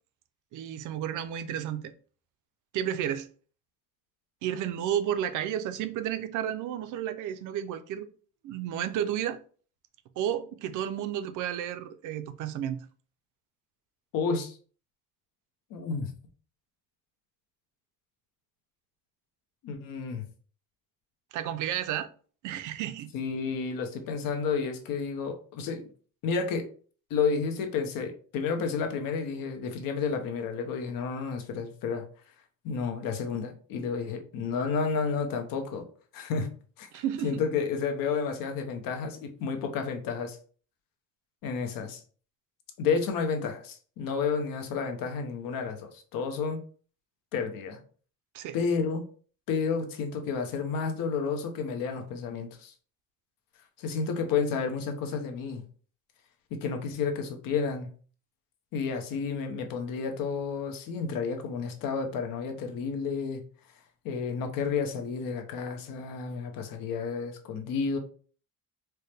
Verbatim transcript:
Y se me ocurrió una muy interesante. ¿Qué prefieres? ¿Ir desnudo por la calle? O sea, siempre tener que estar desnudo, no solo en la calle, sino que en cualquier momento de tu vida. ¿O que todo el mundo te pueda leer eh, tus pensamientos? Pues, mm, mm, Está complicada esa, ¿eh? sí, lo estoy pensando y es que digo, o sea, mira que lo dijiste y pensé, primero pensé la primera y dije, definitivamente la primera, luego dije, no, no, no, espera, espera, no, la segunda, y luego dije, no, no, no, no, tampoco. Siento que o sea, veo demasiadas desventajas y muy pocas ventajas en esas. De hecho, no hay ventajas, no veo ni una sola ventaja en ninguna de las dos, todos son pérdidas. Sí. Pero, pero siento que va a ser más doloroso que me lean los pensamientos. O sea, siento que pueden saber muchas cosas de mí y que no quisiera que supieran. Y así me, me pondría todo, sí, entraría como en un estado de paranoia terrible. Eh, no querría salir de la casa, me la pasaría escondido.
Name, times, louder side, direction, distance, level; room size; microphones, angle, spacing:
voice 1, 0.5-1.9 2.7-3.3 4.4-8.1 8.4-9.4 10.2-12.8 21.3-22.1 22.4-23.1 36.9-37.4 48.3-48.6, right 10 dB, 65° right, 0.4 m, -32 dB
voice 2, 14.1-14.6 15.7-16.1 19.6-20.2 23.1-25.9 26.2-26.7 27.1-32.0 32.6-35.9 36.1-36.5 36.8-36.9 37.2-40.4 41.4-42.0 42.8-46.6 47.3-47.8 48.5-49.1 49.5-52.7 53.8-55.6 56.5-57.9 58.7-63.4 64.0-68.0, left 5 dB, 85° left, 0.8 m, -31 dB
4.4 x 2.1 x 3.3 m
cardioid pair, 175°, 33 cm